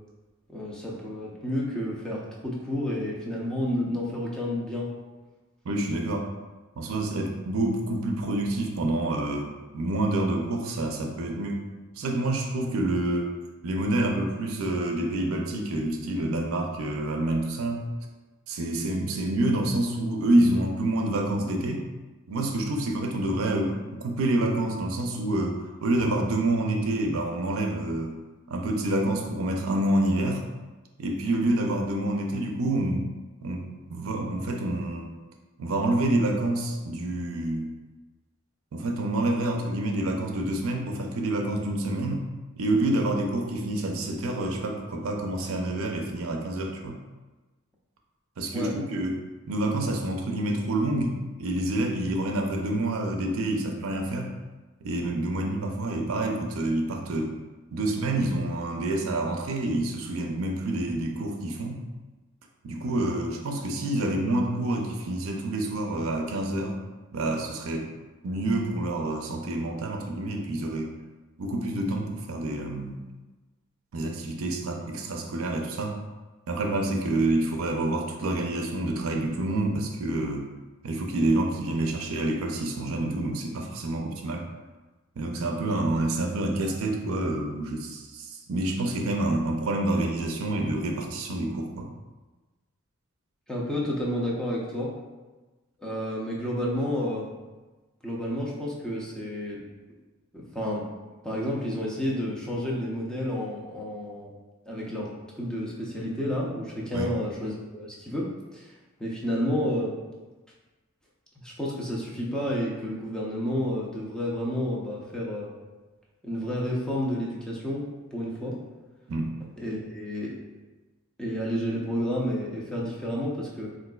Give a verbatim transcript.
Heu, ça peut être mieux que faire trop de cours et finalement ne n'en faire aucun de bien. Oui, je suis d'accord. En soi, c'est être beau beaucoup plus productif pendant, heu, moins d'heures de cours, ça ça peut être mieux. C'est ça que moi je trouve que le les modèles un peu plus, heu, des pays baltiques, heu, du style Danemark, heu, Allemagne, tout ça, c'est c'est c'est mieux dans le sens où eux, ils ont un peu moins de vacances d'été. Moi, ce que je trouve, c'est qu'en fait, on devrait, heu, couper les vacances dans le sens où, heu, au lieu d'avoir deux mois en été, et ben, on enlève, heu, un peu de ces vacances pour en mettre un mois en hiver. Et puis au lieu d'avoir deux mois en été, du coup, on on va en fait, on on va enlever les vacances du en fait, on enlèverait entre guillemets des vacances de deux semaines pour faire que des vacances d'une semaine. Et au lieu d'avoir des cours qui finissent à dix-sept heures, je sais pas, pourquoi pas commencer à neuf heures et finir à quinze heures, tu vois. Parce que je trouve Ouais. que nos vacances, elles sont entre guillemets trop longues et les élèves, ils reviennent après deux mois d'été, ils savent plus rien faire. Et même deux mois et demi parfois. Et pareil, quand euh, ils partent euh, deux semaines, ils ont un D S à la rentrée et ils se souviennent même plus des, des cours qu'ils font. Du coup, euh, je pense que s'ils avaient moins de cours et qu'ils finissaient tous les soirs euh, à quinze heures, bah, ce serait mieux pour leur euh, santé mentale, entre guillemets, et puis ils auraient beaucoup plus de temps pour faire des, euh, des activités extra, extrascolaires et tout ça. Et après, le problème, c'est qu'il faudrait revoir toute l'organisation de travail de tout le monde parce que euh, il faut qu'il y ait des gens qui viennent les chercher à l'école s'ils sont jeunes et tout, donc c'est pas forcément optimal. Et donc c'est un peu un, c'est un peu un casse-tête, quoi. euh, où je- Mais je pense qu'il y a quand même un, un problème d'organisation et de répartition des cours, quoi. Je suis un peu totalement d'accord avec toi, heu, mais globalement, heu, globalement, je pense que c'est enfin, par exemple, ils ont essayé de changer les modèles en en avec leur truc de spécialité là, où Ouais. chacun, heu, choisit, heu, ce qu'il veut. Mais finalement, heu, je pense que ça suffit pas et que le gouvernement, heu, devrait vraiment, heu, bah, faire, heu, une vraie réforme de l'éducation, pour une fois Mm. et et et alléger les programmes et et faire différemment parce que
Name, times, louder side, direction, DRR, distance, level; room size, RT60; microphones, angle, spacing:
voice 1, 0.5-4.9 48.5-48.7 93.5-94.9 95.8-97.3 98.0-99.6 100.3-100.8 101.2-104.4 104.7-105.1 105.4-108.7 109.0-109.9 111.4-115.5 116.2-118.6 119.6-120.4 121.2-123.7, equal, 5° left, -5 dB, 0.5 m, -30 dB
voice 2, 5.7-6.3 6.8-11.6 12.0-13.4 13.6-17.9 18.5-21.8 22.3-28.1 28.5-30.4 31.0-33.1 33.4-35.1 35.6-37.7 38.7-42.2 42.6-47.0 48.4-54.3 54.8-57.3 57.7-61.8 62.6-66.8 67.1-67.9 68.2-70.9 71.4-73.0 73.9-76.0 76.5-80.5 80.8-84.5 85.2-91.9 106.9-107.1 119.1-119.3, right 1 dB, 75° right, 2 dB, 0.4 m, -27 dB
3.9 x 2.5 x 2.2 m, 1.2 s
head